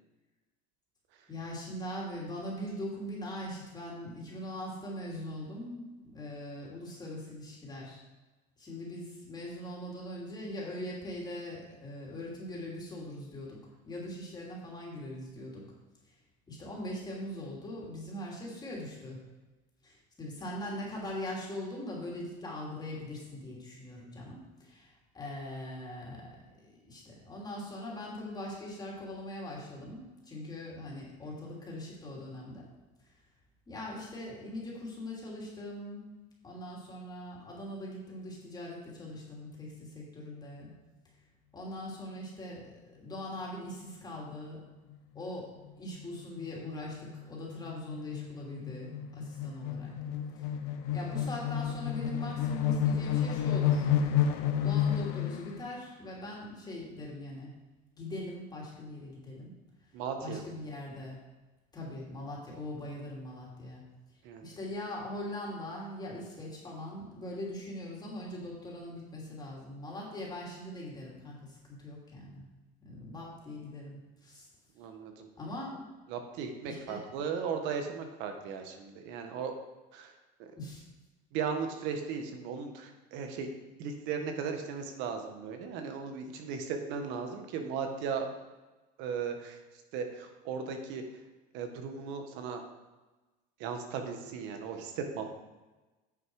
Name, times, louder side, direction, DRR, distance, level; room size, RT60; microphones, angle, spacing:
voice 1, 1.3-8.0 8.6-13.6 13.8-15.6 16.5-19.2 19.8-32.6 33.7-36.1 36.4-40.7 41.5-44.6 45.1-45.5 45.8-49.9 50.4-50.5 50.9-53.9 54.6-57.5 58.0-59.5 60.2-61.2 61.7-63.8 64.4-72.5 72.8-74.5 75.4-75.9 76.6-77.0 80.6-80.8, left 1 dB, 20° left, -3 dB, 2.9 m, -41 dB
sound 1, 44.9-45.2 45.6-45.7 46.0-55.6, left 8 dB, 80° left, 1.0 m, -31 dB
voice 2, 59.9-60.4 64.2-64.5 74.8-75.3 76.1-79.5 79.9-80.1 80.4-80.5 81.3-83.5 83.8-88.3 89.0-89.6 89.9-91.0 91.5-92.6 93.6-95.2, right 6 dB, 70° right, 5 dB, 1.4 m, -36 dB
9.5 x 6.1 x 4.8 m, 1.2 s
cardioid pair, 125°, 20 cm